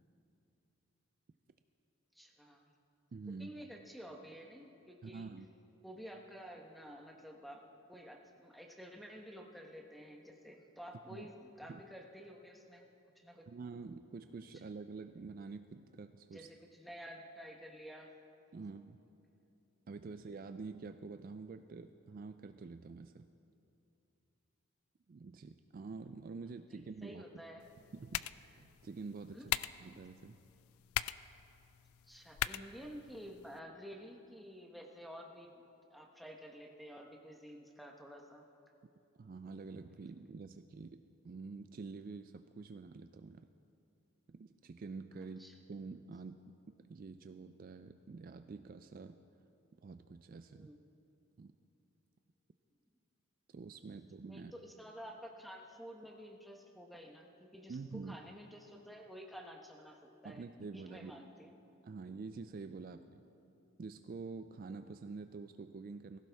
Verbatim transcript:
अच्छा, कुकिंग हम्म। एक अच्छी हॉबी है नहीं, क्योंकि हाँ। वो भी आपका ना, मतलब आप कोई एक्सपेरिमेंट भी लोग कर लेते हैं जैसे, तो आप वही काम भी करते ही होगे उसमें कुछ ना कुछ। हाँ, कुछ कुछ अलग अलग बनाने खुद का सोच। जैसे कुछ नया ट्राई कर लिया। हाँ, अभी तो वैसे याद नहीं कि आपको बताऊं, बट हाँ, कर तो लेता हूँ ऐसा। जी हाँ, और, और मुझे नहीं, चिकन भी सही बहुत होता है। चिकन बहुत अच्छा हम्म। बनता है वैसे। अच्छा, इंडियन की ग्रेवी की वैसे और भी आप ट्राई कर लेते हैं, और भी कुजीन्स का थोड़ा सा। हाँ, अलग अलग भी, जैसे कि चिल्ली भी सब कुछ बना लेता हूँ यार। चिकन करी, अच्छा। चिकन, ये जो होता है देहाती का सा, बहुत कुछ ऐसे। हम्म। हम्म, तो उसमें तो नहीं मैं। तो इसका मतलब आपका खान फूड में भी इंटरेस्ट होगा ही ना, क्योंकि हम्म जिसको हम्म, खाने में इंटरेस्ट होता है वही खाना अच्छा बना सकता है, आपने सही ये बोला मैं ये। मानती हूँ। हाँ, ये चीज़ सही बोला आपने। जिसको खाना पसंद है तो उसको कुकिंग करना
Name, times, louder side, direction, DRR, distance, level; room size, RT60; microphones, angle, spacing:
voice 1, 2.1-2.7 3.4-5.3 5.8-13.5 14.5-14.6 16.3-18.1 26.7-27.7 29.3-29.5 32.0-35.6 35.9-38.4 45.2-45.5 50.5-50.8 54.3-61.5 62.8-63.0, equal, ahead, 1 dB, 1.0 m, -51 dB
voice 2, 3.1-3.5 5.0-5.5 11.1-11.3 11.7-11.8 13.5-16.5 18.5-19.0 19.9-23.3 25.1-27.2 27.9-29.4 29.8-30.4 39.2-43.5 44.3-45.4 45.7-49.2 49.7-50.7 51.4-51.5 53.5-54.5 57.7-58.2 60.2-61.1 61.8-63.2 63.8-66.2, right 4 dB, 40° right, 9 dB, 0.3 m, -47 dB
sound 1, 27.6-33.6, left 13 dB, 75° left, 0.3 m, -42 dB
19.0 x 16.0 x 3.5 m, 2.7 s
head